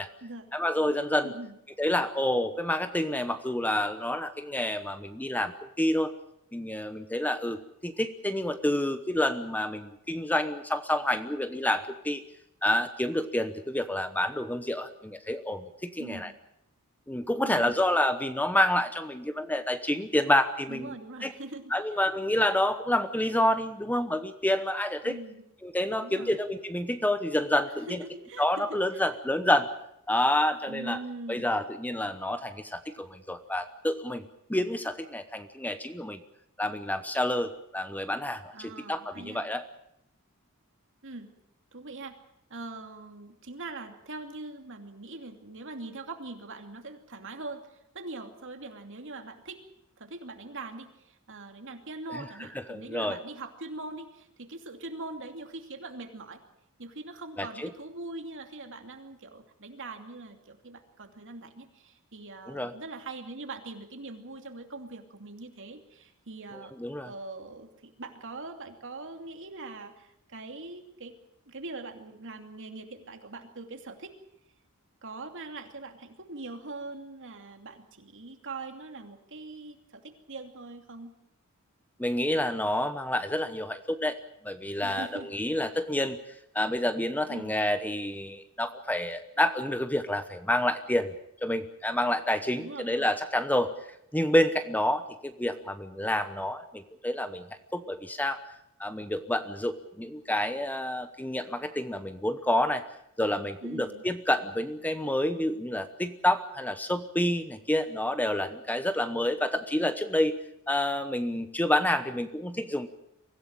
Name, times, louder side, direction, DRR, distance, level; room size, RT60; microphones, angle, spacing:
voice 1, 0.5-1.3 1.8-6.1 6.5-12.2 12.6-16.3 17.1-20.9 21.2-21.3 21.7-25.2 25.6-28.0 28.4-29.7 30.1-31.0 31.3-34.2 34.5-36.2 36.6-39.6 52.7-53.2 57.4-57.7 62.5-62.7 66.5-67.1 82.0-84.1 84.4-86.2 86.5-91.1 91.4-93.7 94.1-98.4 98.8-102.8 103.2-110.4 110.7-112.9, left 1 dB, 10° left, 10 dB, 0.9 m, -28 dB
voice 2, 1.2-1.6 16.0-16.3 17.4-17.8 20.7-22.0 25.0-25.4 26.0-26.4 27.9-29.1 30.7-31.5 38.5-39.4 41.0-41.3 41.7-42.2 42.5-49.6 50.0-56.4 56.8-66.7 67.0-71.1 71.5-74.1 75.0-81.1 84.8-85.3 87.3-87.6 92.6-93.1 103.6-104.0, right 2 dB, 60° right, 5 dB, 2.8 m, -42 dB
24.0 x 15.5 x 8.9 m, 0.78 s
head